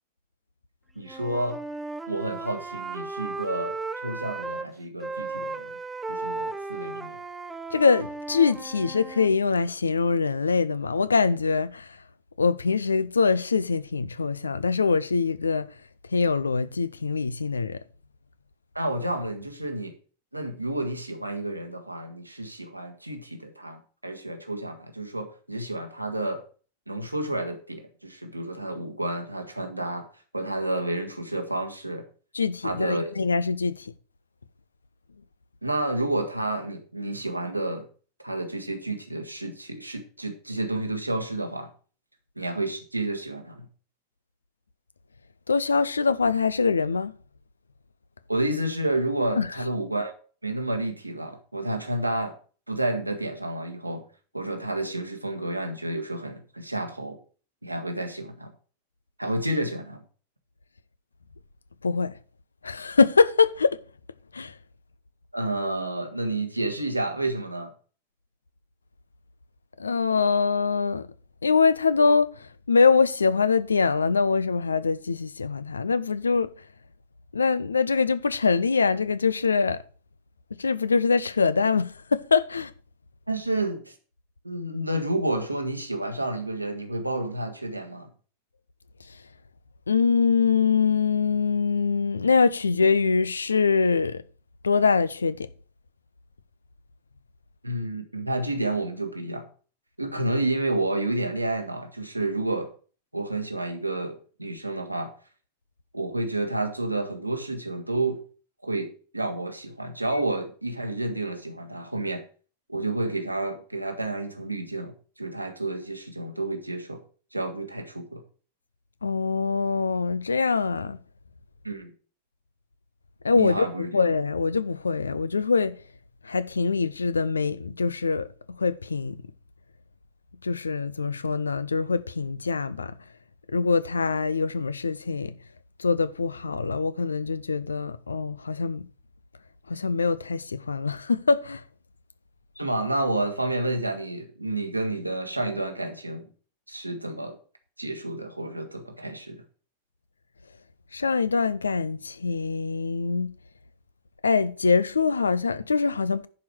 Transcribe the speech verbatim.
你说我很好奇，你是一个抽象的人还是一个具体的人？就是你的思维里面。这个具体是可以用来形容人类的吗？我感觉我平时做的事情挺抽象，但是我是一个挺有逻辑、挺理性的人。那我这样问，就是你，那你如果你喜欢一个人的话，你是喜欢具体的他，还是喜欢抽象他？就是说，你是喜欢他的能说出来的点，就是比如说他的五官、他的穿搭，或者他的为人处事的方式，具体，那他的。那应该是具体。那如果他你你喜欢的他的这些具体的事情是这这些东西都消失的话，你还会喜接着喜欢他吗？都消失的话，他还是个人吗？我的意思是，如果他的五官没那么立体了，或者他穿搭不在你的点上了以后，或者说他的行事风格让你觉得有时候很很下头，你还会再喜欢他吗？还会接着喜欢他吗？不会。呃，那你解释一下为什么呢？嗯，因为他都没有我喜欢的点了，那我为什么还要再继续喜欢他？那不就那那这个就不成立啊！这个就是这不就是在扯淡吗？但是，嗯，那如果说你喜欢上了一个人，你会包容他的缺点吗？嗯，那要取决于是多大的缺点。嗯，你看这一点我们就不一样，有可能因为我有一点恋爱脑，就是如果我很喜欢一个女生的话，我会觉得她做的很多事情都会让我喜欢，只要我一开始认定了喜欢她，后面我就会给她给她带上一层滤镜，就是她做的一些事情我都会接受，只要不是太出格。哦，这样啊。嗯，哎，你我就不好像不是这样。会哎，我就不会哎，我就会还挺理智的，没就是会评，就是怎么说呢，就是会评价吧。如果他有什么事情做的不好了，我可能就觉得，哦，好像好像没有太喜欢了。是吗？那我方便问一下你，你跟你的上一段感情是怎么结束的，或者说怎么开始的？上一段感情，哎，结束好像就是好像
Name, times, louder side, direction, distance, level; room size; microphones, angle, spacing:
voice 1, 0.9-1.6 2.1-5.8 6.1-7.2 18.7-19.9 20.3-26.4 26.9-30.1 30.3-32.1 32.6-33.1 35.6-37.9 38.2-41.7 42.4-43.7 48.3-50.1 50.4-52.3 52.7-54.0 54.3-57.2 57.6-58.5 59.2-60.0 65.3-67.7 83.3-83.9 84.4-88.1 97.6-99.5 100.0-102.7 103.1-105.1 105.9-108.2 108.6-112.2 112.7-117.0 117.3-118.2 121.6-121.9 123.3-123.9 142.5-146.2 146.7-147.4 147.8-149.4, right 2 dB, 85° right, 1.5 m, -30 dB
Wind instrument woodwind instrument, 1.1-4.7 5.0-9.3, right 3 dB, 10° right, 0.7 m, -35 dB
voice 2, 7.7-11.8 12.4-15.7 16.1-17.8 32.3-33.8 45.5-47.2 49.4-49.5 61.8-62.1 62.6-63.8 64.3-64.5 69.8-71.1 71.4-72.3 72.7-76.5 77.3-79.8 80.6-82.7 89.9-94.2 94.6-95.5 119.0-121.0 123.2-125.8 126.3-129.2 130.4-132.9 133.5-135.4 135.8-138.9 139.7-141.6 150.9-153.3 154.2-156.3, left 5 dB, 75° left, 0.5 m, -23 dB
10.5 x 5.0 x 6.1 m
figure-of-eight pair, 90°, 0 cm